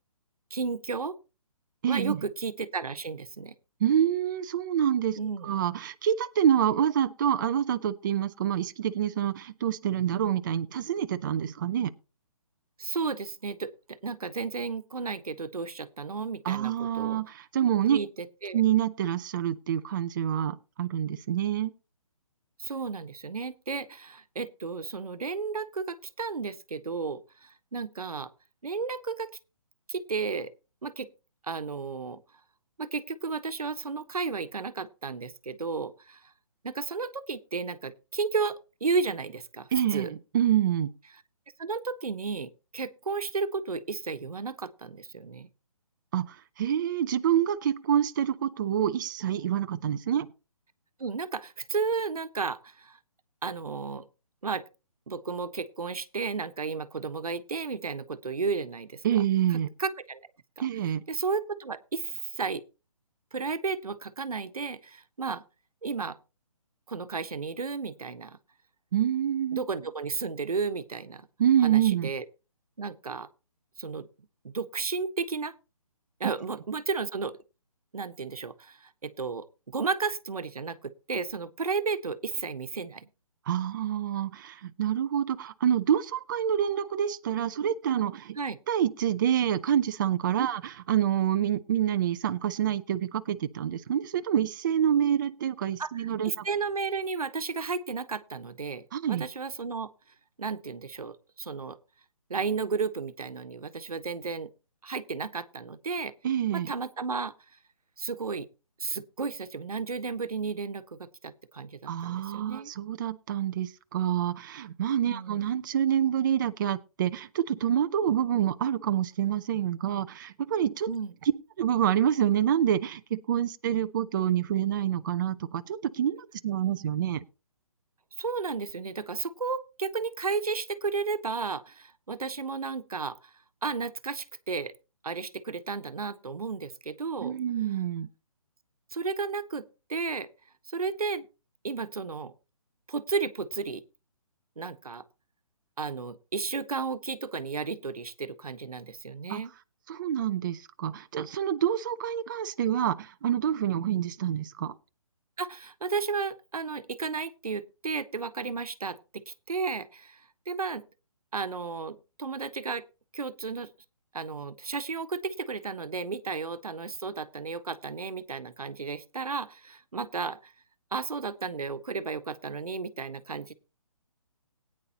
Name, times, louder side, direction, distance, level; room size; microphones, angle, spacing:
voice 1, 0.5-1.2 1.9-3.5 5.2-5.5 12.8-17.2 17.9-18.6 22.6-28.3 28.6-29.3 29.9-30.5 30.8-31.1 31.4-32.2 32.8-36.3 36.6-40.1 41.6-45.5 51.0-53.0 53.4-54.0 54.4-54.6 55.1-59.2 59.5-60.2 60.6-60.7 61.1-62.6 63.3-65.4 65.8-66.2 66.9-68.4 69.5-71.3 71.6-72.2 72.8-73.3 73.8-74.1 74.4-75.5 76.2-77.4 77.9-83.1 88.3-88.6 90.4-90.5 95.8-99.9 100.4-101.8 102.3-104.5 104.8-106.1 106.5-107.3 108.0-108.5 108.8-112.7 115.0-115.4 120.9-121.1 128.2-133.3 133.6-134.7 135.0-137.4 138.9-140.3 140.7-141.3 141.6-142.3 142.9-143.8 144.6-145.0 145.8-149.5 155.4-160.8 161.3-162.8 163.1-163.7 164.1-170.5 170.9-173.5, right 4 dB, 85° right, 1.2 m, -33 dB
voice 2, 1.8-2.2 3.8-5.2 5.4-11.9 16.4-18.0 18.5-21.7 39.7-40.9 46.1-50.3 59.0-59.7 60.6-61.0 68.9-69.6 71.4-72.1 83.5-88.4 88.7-96.4 98.9-99.3 106.2-106.7 111.9-120.9 121.2-121.3 121.6-127.2 137.2-138.1 149.3-149.4 149.9-154.7, right 10 dB, 35° right, 0.6 m, -27 dB
18.0 x 9.6 x 2.9 m
hypercardioid pair, 155°, 18 cm